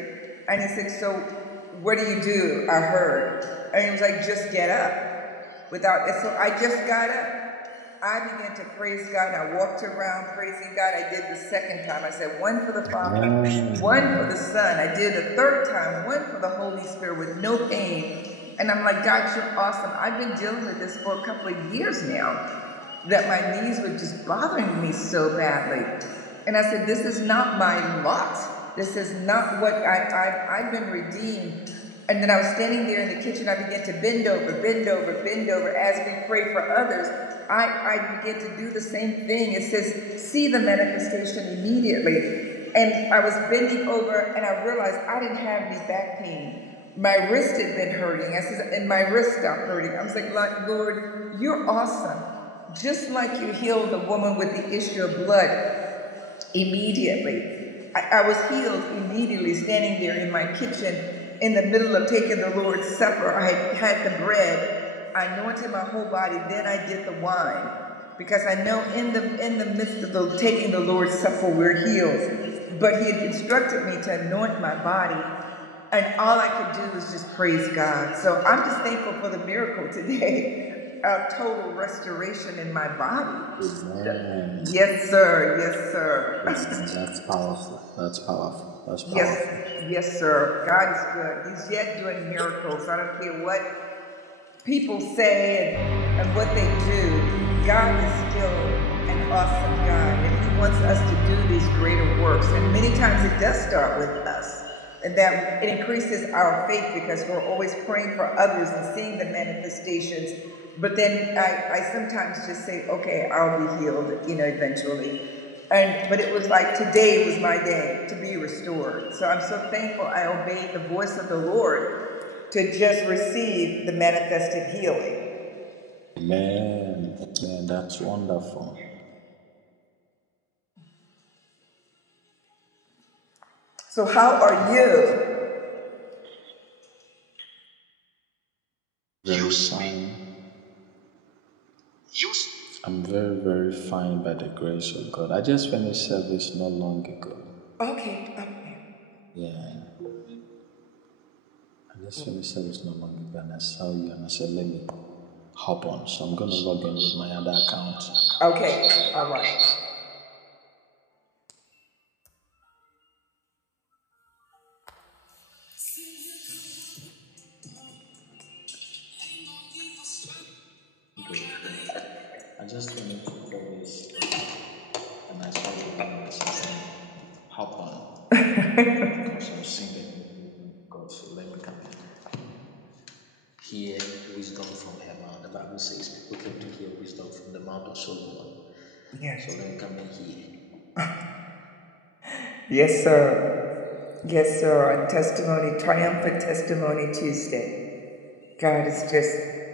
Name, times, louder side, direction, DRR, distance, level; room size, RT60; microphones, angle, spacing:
voice 1, 0.5-1.2 1.7-3.3 3.7-4.9 5.7-7.3 8.0-13.3 13.8-26.2 26.5-28.5 28.8-37.1 37.5-46.5 46.9-51.0 51.3-52.2 52.7-55.5 56.5-57.4 57.9-61.0 61.4-64.8 65.1-67.7 68.2-75.3 75.9-80.4 81.0-83.5 84.0-84.2 84.6-87.1 89.1-89.3 89.7-93.6 94.7-95.7 96.2-97.2 97.6-98.7 99.1-110.3 110.8-121.8 122.5-125.2 133.9-135.2 147.8-148.8 152.2-152.3 158.4-158.8 159.1-159.4 165.8-167.0 167.8-167.9 168.3-170.4 171.2-172.0 172.3-172.4 174.1-174.2 176.5-176.7 178.3-179.4 189.2-189.4 191.0-191.1 192.2-193.4 194.2-197.7 198.6-199.3, left 2 dB, 5° left, 3 dB, 0.7 m, -24 dB
voice 2, 12.9-14.2 83.6-84.8 86.4-89.4 92.4-92.5 126.2-128.9 136.2-136.4 139.2-140.2 142.1-142.5 142.8-147.5 149.3-150.4 151.9-154.8 155.6-159.8, right 12 dB, 60° right, 11 dB, 0.6 m, -27 dB
sound 1, 95.7-103.3, left 2 dB, 15° right, 2.3 m, -22 dB
voice 3, 171.2-171.8 172.6-173.2 173.5-174.6 174.9-176.9 177.5-178.0 179.3-182.4 183.6-188.5 188.8-190.5 190.7-190.8 196.2-196.3 198.9-199.1, left 5 dB, 40° left, 5 dB, 1.1 m, -36 dB
13.0 x 6.8 x 4.8 m, 2.6 s
supercardioid pair, 135°, 42 cm